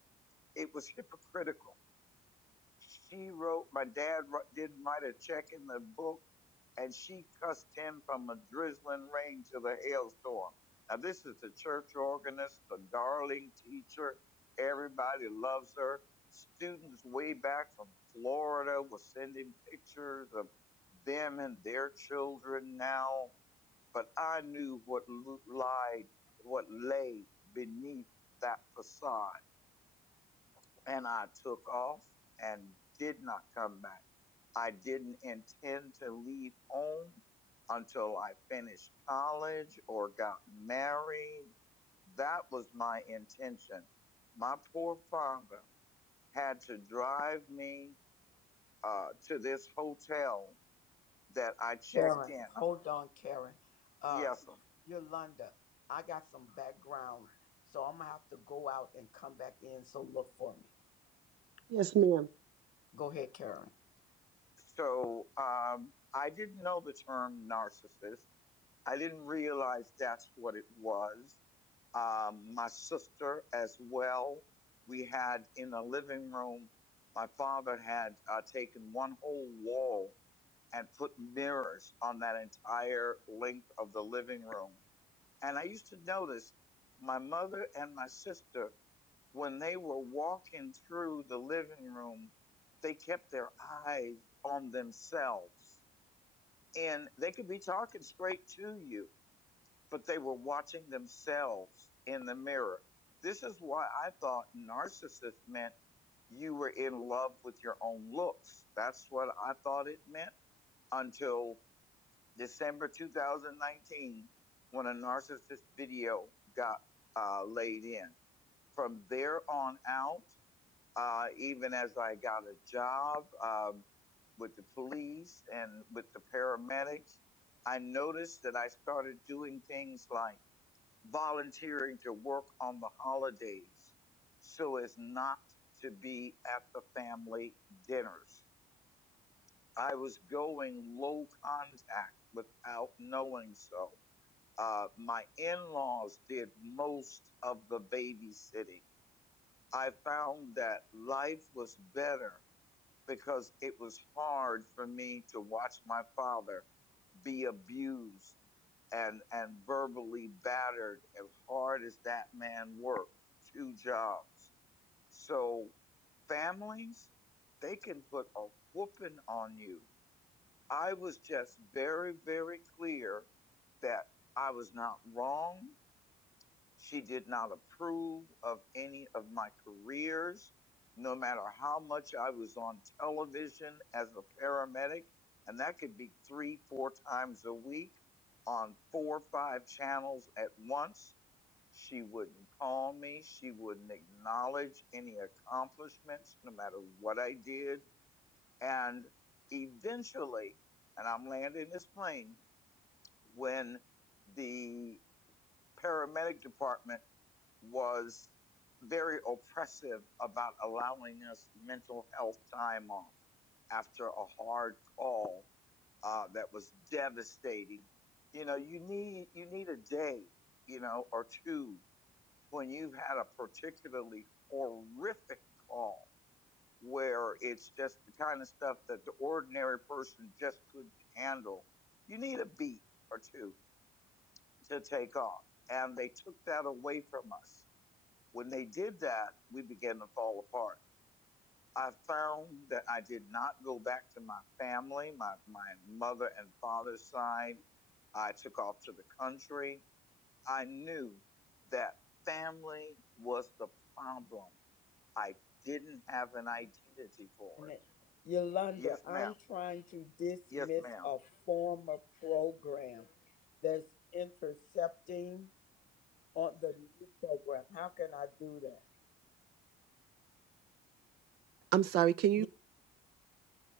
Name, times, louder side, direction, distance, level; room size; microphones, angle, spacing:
voice 1, 0.6-0.9 1.3-1.7 2.8-6.2 6.8-10.5 10.9-14.1 14.6-16.0 16.3-20.5 21.1-23.3 23.9-26.1 26.4-28.0 28.4-29.4 30.9-32.0 32.4-32.7 33.0-34.0 34.5-37.1 37.7-41.5 42.1-43.8 44.4-45.6 46.3-47.9 48.8-50.5 51.3-52.5 54.1-54.4 64.8-68.2 68.9-71.3 71.9-74.4 74.9-76.7 77.2-80.1 80.7-84.8 85.4-86.5 87.0-88.7 89.3-92.3 92.8-95.5 96.7-99.1 99.9-101.7 102.1-102.8 103.2-105.7 106.3-110.3 110.9-111.6 112.4-114.3 114.7-116.3 116.6-116.8 117.2-118.1 118.8-120.2 121.0-123.8 124.4-124.5 124.8-126.0 126.3-127.2 127.6-130.4 131.0-133.7 134.4-135.4 135.8-136.6 136.9-138.4 139.8-143.9 144.6-148.8 149.7-152.4 153.1-156.6 157.1-158.3 158.9-163.1 163.5-164.2 165.1-165.7 166.3-167.1 167.6-168.5 168.7-169.8 170.7-173.2 173.8-174.0 174.4-175.7 176.8-180.5 181.0-185.0 185.5-187.9 188.5-191.1 191.7-197.8 198.6-199.1 199.5-200.5 201.0-202.4 203.3-203.8 204.3-205.0 205.8-207.0 207.6-208.3 208.8-213.1 213.7-215.4 216.0-217.8 218.3-220.3 220.7-221.8 222.5-224.2 224.5-225.1 225.7-226.0 226.8-231.6 232.1-232.8 233.1-233.5 234.7-235.4 235.7-237.5 238.3-240.8 241.8-247.6 248.1-249.8 250.4-251.2 251.7-251.9 252.3-253.7 254.0-254.5 255.2-255.3 255.6-256.7 257.0-257.7 258.8-259.3 260.5-261.1, left 4 dB, 20° left, 0.5 m, -40 dB
voice 2, 51.9-52.3 52.6-53.5 54.0-54.4 54.9-55.5 55.9-57.3 57.7-60.6 62.9-63.7 257.6-257.8 258.2-261.2 261.5-263.1 263.6-263.8 264.1-265.5 266.3-268.8 272.4-272.5, left 10 dB, 55° left, 0.7 m, -39 dB
voice 3, 61.7-62.3 271.7-272.5, right 10 dB, 80° right, 0.6 m, -28 dB
7.7 x 5.4 x 7.3 m
cardioid pair, 95°, 16 cm